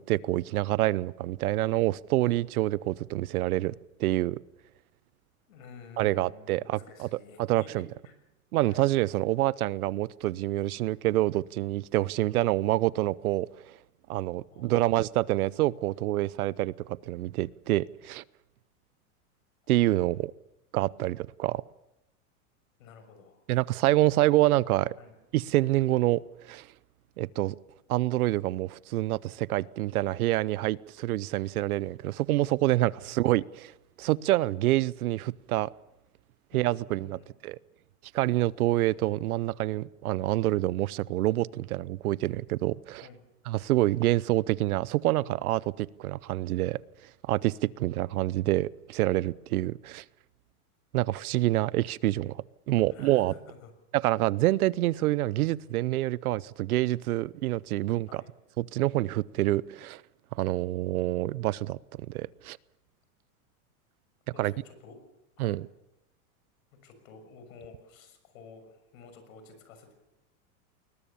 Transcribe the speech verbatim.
てこう生きながらえるのかみたいなのをストーリー調でこうずっと見せられるっていうあれがあって、ああとアトラクションみたいな。まあでも単純にそのおばあちゃんがもうちょっと寿命で死ぬけどどっちに生きてほしいみたいなお孫とのこうあのドラマ仕立てのやつをこう投影されたりとかっていうのを見ていてっていうのがあったりだとか、なるほど。でなんか最後の最後はなんかせんねんごのえっとアンドロイドがもう普通になった世界ってみたいな部屋に入ってそれを実際見せられるんやけど、そこもそこでなんかすごいそっちはなんか芸術に振った部屋作りになってて、光の投影と真ん中にあのアンドロイドを模したこうロボットみたいなのが動いてるんやけど、なんかすごい幻想的な、そこはなんかアートティックな感じでアーティスティックみたいな感じで見せられるっていうなんか不思議なエキシビジョンがもうもうあった。だからなんか全体的にそういうなんか技術全面よりかはちょっと芸術、命、文化そっちの方に振ってる、あのー場所だったんで、だからぎちょっと、うんちょっと僕もこう、もうちょっと落ち着かせて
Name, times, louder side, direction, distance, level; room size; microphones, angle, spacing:
voice 1, 0.0-3.7 4.0-4.4 6.0-7.1 7.4-7.9 8.5-13.5 14.1-18.2 19.7-20.3 20.7-21.6 23.5-24.9 25.3-26.7 27.2-27.5 27.9-33.7 34.0-35.7 36.5-37.6 38.1-43.0 43.5-46.8 47.3-50.0 50.9-53.3 53.9-58.1 58.6-60.0 60.3-61.8 62.1-62.6 64.4-64.5 65.4-65.7, right 16 dB, 85° right, 0.8 m, -27 dB
voice 2, 5.5-8.1 8.7-8.9 14.5-14.9 22.8-23.4 25.0-25.1 33.0-33.2 36.5-37.3 43.0-43.2 52.2-52.3 52.9-53.7 58.1-58.3 64.3-65.0 65.4-65.6 66.8-69.9, left 5 dB, 70° left, 6.5 m, -51 dB
21.5 x 20.5 x 7.0 m
supercardioid pair, 160°, 43 cm